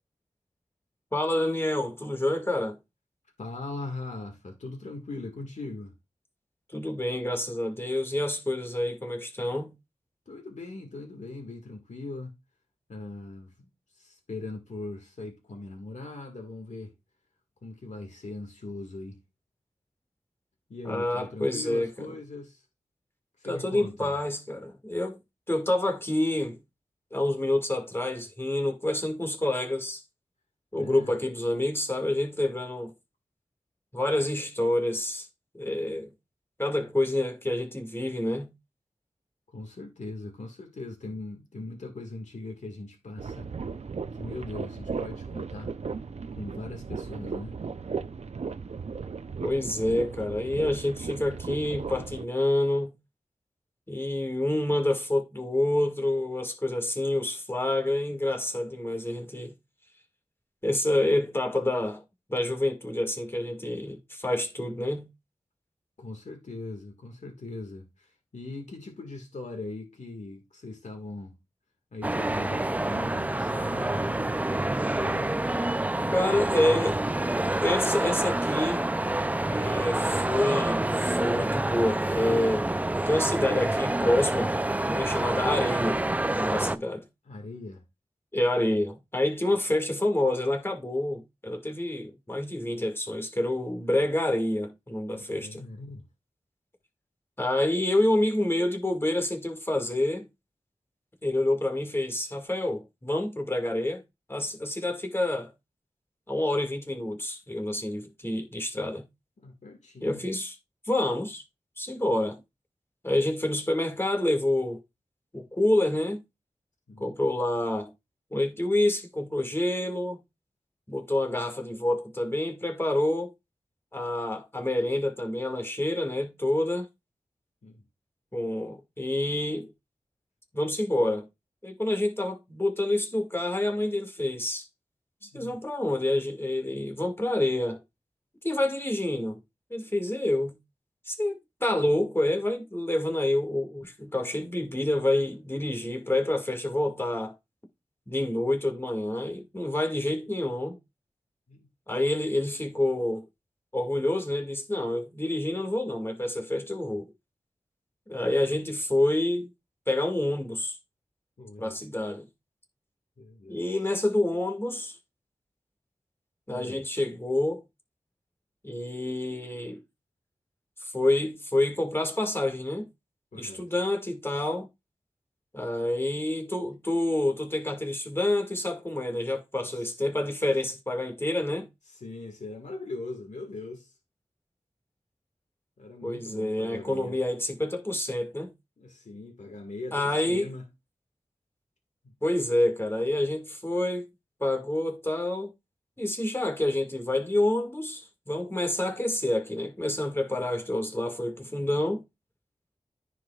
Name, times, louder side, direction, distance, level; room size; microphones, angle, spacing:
voice 1, 1.1-2.8 6.7-9.7 20.8-21.9 23.5-25.2 25.5-26.6 27.1-30.0 30.7-32.9 33.9-35.3 35.5-36.1 36.6-38.5 49.4-52.9 53.9-59.5 60.6-62.0 62.3-65.1 76.1-77.0 77.6-78.9 79.5-82.7 83.1-84.5 84.8-86.0 86.4-87.0 88.3-95.7 97.4-100.3 101.2-104.0 104.3-105.5 106.3-109.1 110.0-110.6 110.9-111.4 111.8-112.4 113.0-114.8 115.3-116.2 117.0-117.9 118.3-120.2 120.9-123.3 123.9-126.9 128.3-129.7 130.5-131.3 131.6-134.7 135.2-137.8 138.4-139.4 139.7-140.6 141.1-147.3 148.1-150.8 151.9-153.2 153.7-157.1 158.1-159.5 159.9-160.8 161.6-162.3 163.5-165.0 166.5-167.6 168.6-169.8 170.8-172.9 173.3-174.7 175.5-181.7 186.0-188.5 189.9-190.5 192.2-194.0 194.4-195.5 196.0-202.0, left 1 dB, 20° left, 1.9 m, -28 dB
voice 2, 3.4-6.0 10.3-12.3 12.9-13.7 13.9-16.9 17.6-19.2 20.7-22.7 23.4-24.2 30.7-31.1 39.5-43.5 44.1-45.7 46.4-47.5 66.0-71.4 71.9-74.3 74.9-75.5 76.0-76.5 86.6-86.8 87.3-87.8 95.1-96.1 109.4-110.3 116.9-117.2 127.6-127.8 135.2-135.6 151.5-151.7 161.4-161.8 163.2-163.6 166.5-166.8 173.3-173.6 179.6-179.9 181.9-183.9 185.8-187.2 188.8-190.6 192.0-192.1, left 2 dB, 75° left, 1.8 m, -40 dB
sound 1, 43.2-52.3, right 5 dB, 60° right, 0.6 m, -36 dB
sound 2, 72.0-86.8, right 1 dB, 10° right, 0.4 m, -27 dB
14.5 x 4.8 x 2.3 m
wide cardioid pair, 80°, 12 cm